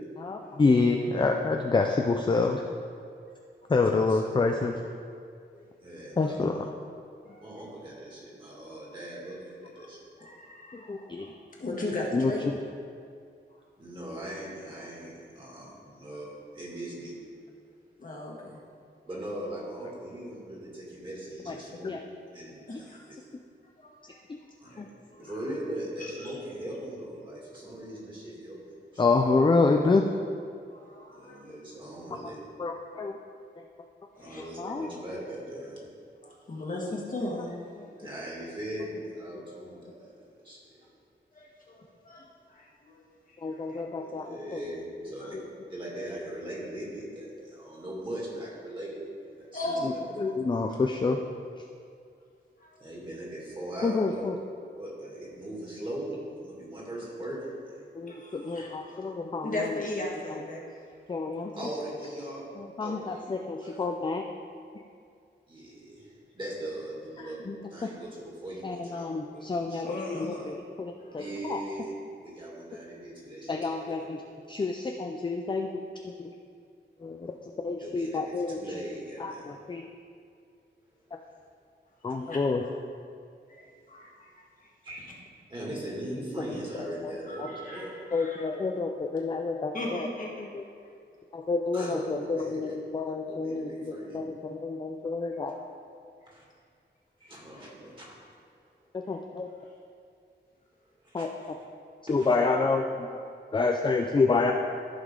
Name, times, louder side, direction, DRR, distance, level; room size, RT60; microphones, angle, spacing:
voice 1, 0.2-2.6 3.7-4.8 6.2-6.7 10.7-11.3 12.1-12.6 21.5-21.6 21.8-22.0 24.8-24.9 25.5-25.6 29.0-30.0 32.2-32.3 32.6-33.1 34.4-34.9 37.8-37.9 43.4-44.6 45.3-45.5 49.8-51.2 51.6-51.7 53.8-54.4 57.9-59.8 61.1-61.5 62.6-64.2 67.2-67.9 68.6-71.6 73.5-74.2 74.5-76.3 77.0-77.3 77.6-78.6 79.2-79.8 81.1-81.2 82.0-82.6 86.7-87.5 88.1-90.1 90.5-90.6 91.3-95.5 98.9-99.5 101.1-101.6 102.1-104.5, left 3 dB, 25° left, 3 dB, 0.4 m, -28 dB
voice 2, 3.9-4.3 5.8-6.7 7.4-10.0 13.8-17.1 19.1-21.9 22.3-22.6 24.6-24.9 25.2-29.4 31.1-32.4 34.2-35.8 38.0-40.6 43.6-45.4 45.7-50.4 52.8-54.3 54.8-56.1 56.4-57.8 61.6-62.4 62.8-63.8 65.5-67.4 67.7-69.1 69.3-69.8 70.2-70.5 71.1-71.9 72.2-74.1 77.8-79.5 84.8-85.1 85.5-87.9 91.7-92.7 93.3-94.2 96.3-96.4 97.2-98.0 101.0-101.3 102.1-102.6, right 1 dB, 25° right, -5 dB, 2.4 m, -40 dB
voice 3, 10.2-11.3 11.6-12.4 18.0-18.6 22.7-23.1 23.8-24.2 24.6-24.7 25.1-25.3 26.0-26.3 30.7-31.4 34.2-34.4 36.2-37.9 41.3-41.8 42.0-43.0 43.5-43.8 45.2-45.3 49.5-49.9 52.6-52.7 58.1-59.1 59.4-60.8 61.4-61.7 69.8-70.5 71.0-71.2 82.3-82.7 83.5-84.4 87.3-88.5 89.7-90.5, left 2 dB, 45° left, -3 dB, 1.6 m, -38 dB
14.5 x 5.3 x 3.7 m, 2.3 s
wide cardioid pair, 150°, 19 cm